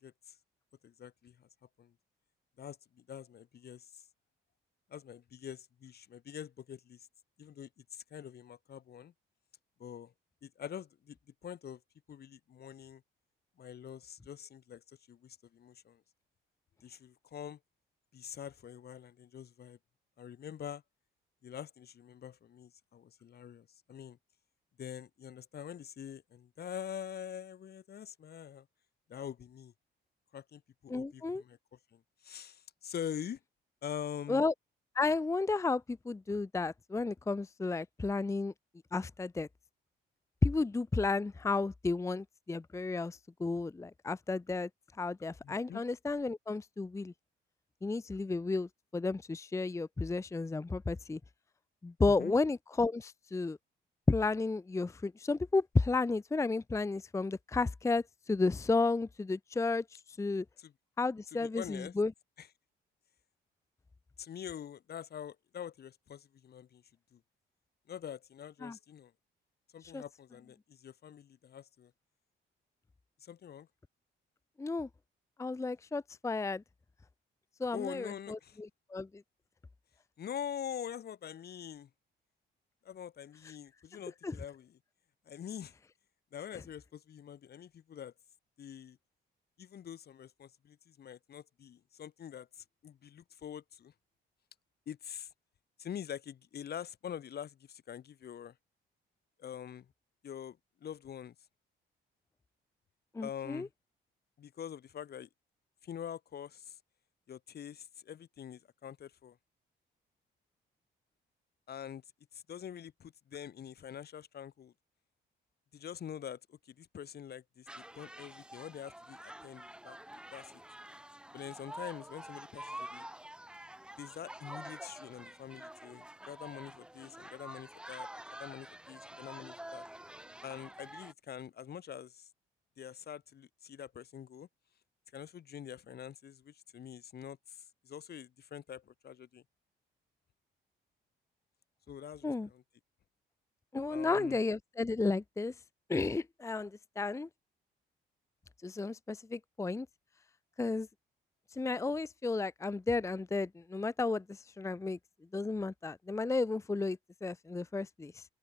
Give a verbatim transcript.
get what exactly has happened. That's to be that's my biggest that's my biggest wish, my biggest bucket list. Even though it's kind of a macabre one, but it I just the, the point of people really mourning my loss just seems like such a waste of emotions. They should come, be sad for a while, and then just vibe. And remember, the last thing you should remember from me is I was hilarious. I mean, then you understand when they say, and die with a smile, that would be me, cracking people up even Mhm. in my coffin. So, um, Well, I wonder how people do that when it comes to like planning after death. People do plan how they want their burials to go, like after death, how they're. I mhm, understand when it comes to will, you need to leave a will for them to share your possessions and property. But mhm, when it comes to planning your funeral, some people plan it. When I mean plan is from the casket to the song to the church to to how the to be service is honest, going. to me, oh, that's how that's what a responsible human being should do. Not that you now Ah, just you know something shots happens and then fired. it's your family that has to. Is something wrong? No, I was like shots fired. So I'm Oh not a no no responsible human being. no! That's not what I mean. That's not what I mean. Could you not take it that way? I mean that when I say responsible human being, I mean people that they even though some responsibilities might not be something that would be looked forward to, it's to me it's like a, a last one of the last gifts you can give your um your loved ones. Okay. Um because of the fact that funeral costs, your tastes, everything is accounted for. And it doesn't really put them in a financial stranglehold. They just know that okay, this person like this, they've done everything. All they have to do is attend back. That's it. But then sometimes when somebody passes away, there's that immediate strain on the family to gather money for this and gather money for that and gather money for this and gather money for that. And I believe it can, as much as they are sad to lo- see that person go, it can also drain their finances, which to me is not, is also a different type of tragedy. So that's just Hmm. my own take. Well, now Um, that you've said it like this, I understand to some specific points. Because to me, I always feel like I'm dead, I'm dead. No matter what decision I make, it doesn't matter. They might not even follow it itself in the first place.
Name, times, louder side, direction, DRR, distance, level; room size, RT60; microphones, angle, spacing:
voice 1, 0.0-0.3 0.8-1.5 1.8-1.9 2.6-4.0 4.9-7.1 7.4-9.1 9.8-10.1 10.4-11.2 11.4-11.8 12.1-13.0 13.6-16.0 16.8-17.6 18.1-19.8 20.2-20.8 21.4-24.2 24.8-28.7 29.1-29.7 30.3-31.6 31.9-33.4 33.8-34.4 45.4-45.8 52.2-52.4 60.6-60.7 61.3-61.9 62.4-62.5 64.2-66.8 67.1-67.2 67.9-69.1 69.7-71.9 73.2-73.7 77.7-78.6 80.2-81.9 82.8-84.8 85.3-85.7 86.3-88.1 88.6-89.0 89.6-93.9 94.9-95.3 95.8-98.5 99.4-99.9 100.2-101.3 103.2-103.7 104.4-105.3 105.8-106.8 107.3-109.4 111.7-112.0 112.3-114.7 115.7-120.5 121.3-123.0 124.0-129.8 130.4-132.3 132.8-134.5 135.1-139.4 141.9-142.6 143.9-144.4, left 9 dB, 55° left, 1.2 m, -45 dB
voice 2, 30.9-31.4 34.3-34.5 35.0-38.5 38.9-39.5 40.4-44.7 45.0-47.1 47.8-51.2 51.8-53.6 54.1-60.4 61.0-62.1 68.6-68.8 69.9-70.0 74.6-74.9 75.4-76.6 77.6-79.2 84.2-84.4 103.1-103.7 142.2-142.5 143.7-145.5 145.9-147.3 148.6-149.9 150.6-150.9 151.5-155.0 155.3-158.2, left 3 dB, 15° left, 0.6 m, -33 dB
sound 1, 117.7-131.1, right 1 dB, 5° right, 1.6 m, -48 dB
open air
cardioid pair, 90°, 20 cm